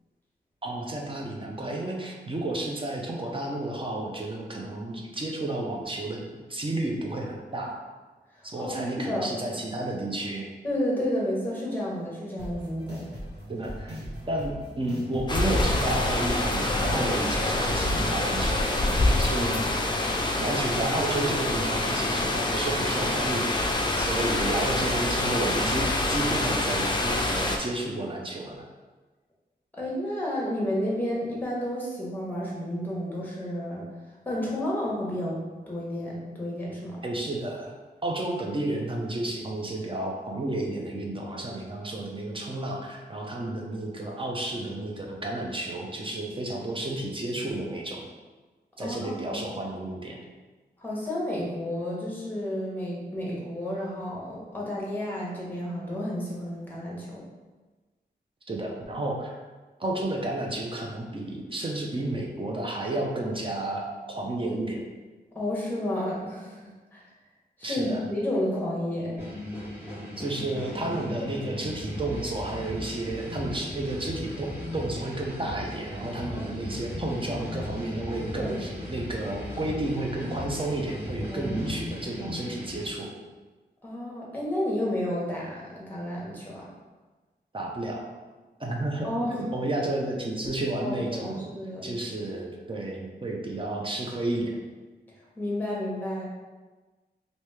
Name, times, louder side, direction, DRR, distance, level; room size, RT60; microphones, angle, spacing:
voice 1, 0.6-6.2 6.5-7.8 8.4-10.5 13.5-14.0 14.3-18.8 19.1-19.6 20.4-28.7 37.0-37.7 38.0-48.0 48.8-50.2 58.5-59.4 59.8-64.8 67.6-68.1 70.2-83.1 87.5-88.1 88.6-91.5 91.8-94.6, right 1 dB, 30° right, -1 dB, 0.6 m, -31 dB
voice 2, 8.4-9.3 10.6-13.1 17.0-17.2 19.3-19.6 24.1-24.6 29.7-33.8 34.2-37.0 48.8-49.5 50.8-57.2 65.3-67.1 67.6-69.2 76.2-76.5 78.2-78.7 81.2-81.6 83.8-86.7 89.0-89.4 90.8-91.9 95.4-96.2, left 1 dB, 10° left, -5 dB, 1.1 m, -31 dB
sound 1, 12.4-19.4, equal, 75° right, 1.1 m, -39 dB
sound 2, 15.3-27.6, left 2 dB, 25° left, 0.4 m, -26 dB
sound 3, 69.2-82.9, left 1 dB, 15° right, 1.5 m, -37 dB
3.0 x 2.7 x 3.3 m, 1.3 s
wide cardioid pair, 80°, 17 cm